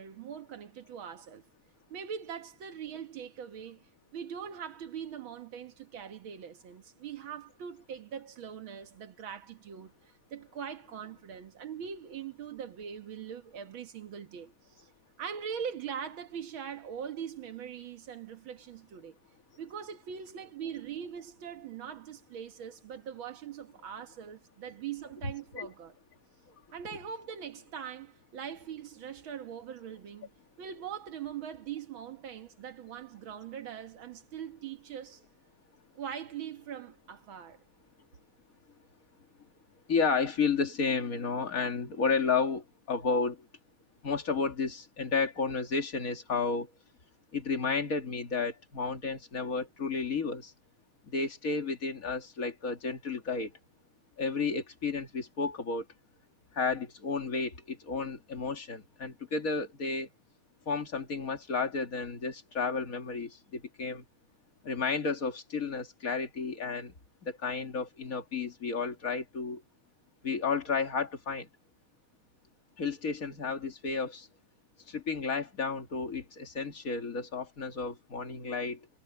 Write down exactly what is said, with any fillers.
more connected to ourselves. Maybe that's the real takeaway. We don't have to be in the mountains to carry the lessons. We have to take that slowness, the gratitude, that quiet confidence, and weave into the way we live every single day. I'm really glad that we shared all these memories and reflections today because it feels like we revisited not just places but the versions of ourselves that we sometimes forgot. And I hope the next time life feels rushed or overwhelming, we'll both remember these mountains that once grounded us and still teach us quietly from afar. Yeah, I feel the same, you know. And what I love about most about this entire conversation is how it reminded me that mountains never truly leave us. They stay within us like a gentle guide. Every experience we spoke about had its own weight, its own emotion, and together they formed something much larger than just travel memories. They became reminders of stillness, clarity, and the kind of inner peace we all try to we all try hard to find. Hill stations have this way of s- stripping life down to its essential, the softness of morning light,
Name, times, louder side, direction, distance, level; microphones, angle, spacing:
voice 1, 0.0-1.4 1.9-3.8 4.1-9.9 10.3-14.9 15.2-19.2 19.6-25.9 26.7-30.3 30.6-35.2 35.9-37.6, right 8 dB, 50° right, 1.8 m, -42 dB
voice 2, 39.9-43.5 44.0-46.7 47.3-50.5 51.1-53.5 54.2-55.9 56.5-60.1 60.7-64.0 64.6-66.9 67.2-69.6 70.2-71.5 72.8-74.3 74.9-78.9, left 4 dB, 30° left, 2.1 m, -32 dB
omnidirectional pair, 3.6 m